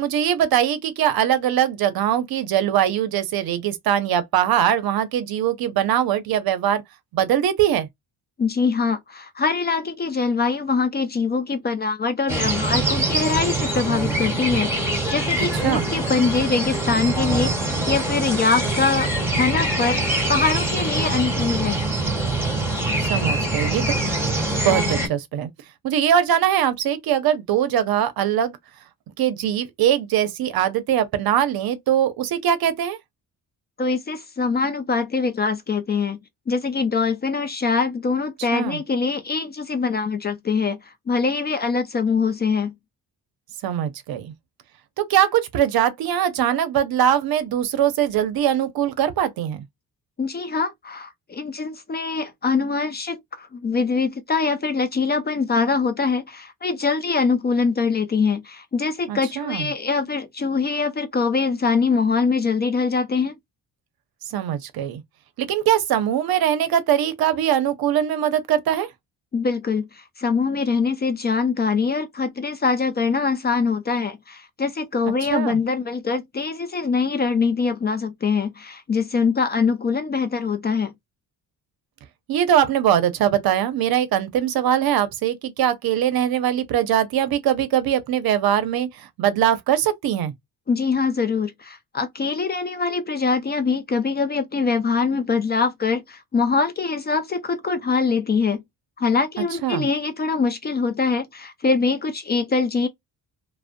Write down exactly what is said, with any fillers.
मुझे ये बताइए कि क्या अलग-अलग जगहों की जलवायु जैसे रेगिस्तान या पहाड़ वहाँ के जीवों की बनावट या व्यवहार बदल देती है? जी हाँ, हर इलाके की जलवायु वहाँ के जीवों की बनावट और व्यवहार को गहराई से प्रभावित करती है। जैसे कि अच्छा। ऊँट के पंजे रेगिस्तान के लिए या फिर याक का खाना फर पहाड़ों के लिए अनुकूल है। समझ गई। ये तो बहुत दिलचस्प है। मुझे ये और जानना है आपसे कि अगर दो जगह अलग के जीव एक जैसी आदतें अपना लें तो उसे क्या कहते हैं? तो इसे समानुपाती विकास कहते हैं। जैसे कि डॉल्फिन और शार्क दोनों अच्छा। तैरने के लिए एक जैसी बनावट रखते हैं, भले ही वे अलग समूहों से हैं। समझ गई। तो क्या कुछ प्रजातियां अचानक बदलाव में दूसरों से जल्दी अनुकूल कर पाती हैं? जी हाँ, इन जिनमें आनुवंशिक विविधता या फिर लचीलापन ज्यादा होता है, वे जल्दी अनुकूलन कर लेती हैं। जैसे अच्छा। कछुए या फिर चूहे या फिर कौवे इंसानी माहौल में जल्दी ढल जाते हैं। समझ गई। लेकिन क्या समूह में रहने का तरीका भी अनुकूलन में मदद करता है? बिल्कुल, समूह में रहने से जानकारी और खतरे साझा करना आसान होता है। जैसे कौवे या अच्छा। बंदर मिलकर तेजी से नई रणनीति अपना सकते हैं, जिससे उनका अनुकूलन बेहतर होता है। ये तो आपने बहुत अच्छा बताया। मेरा एक अंतिम सवाल है आपसे कि क्या अकेले रहने वाली प्रजातियां भी कभी-कभी अपने व्यवहार में बदलाव कर सकती हैं? जी हाँ, जरूर। अकेले रहने वाली प्रजातियां भी कभी-कभी अपने व्यवहार में बदलाव कर माहौल के हिसाब से खुद को ढाल लेती है। हालांकि अच्छा। उनके लिए ये थोड़ा मुश्किल होता है, फिर भी कुछ एकल जीव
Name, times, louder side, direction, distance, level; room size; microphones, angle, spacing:
voice 1, 0.0-6.8 7.1-7.9 15.3-15.9 23.0-24.0 24.6-25.5 25.8-28.6 29.2-33.0 38.5-38.8 43.6-44.3 45.0-49.6 59.1-59.7 64.3-65.0 65.4-68.9 75.3-75.6 82.3-90.3 99.6-99.9, right 10 dB, 70° right, 0.6 m, -21 dB
voice 2, 8.4-19.1 19.4-21.8 33.8-36.2 36.5-40.8 41.1-42.7 50.2-63.4 69.3-80.9 90.7-98.6 99.0-102.9, left 4 dB, 25° left, 0.4 m, -23 dB
sound 1, 12.3-25.1, right 2 dB, 5° right, 1.2 m, -24 dB
2.4 x 2.1 x 2.5 m
cardioid pair, 100°, 38 cm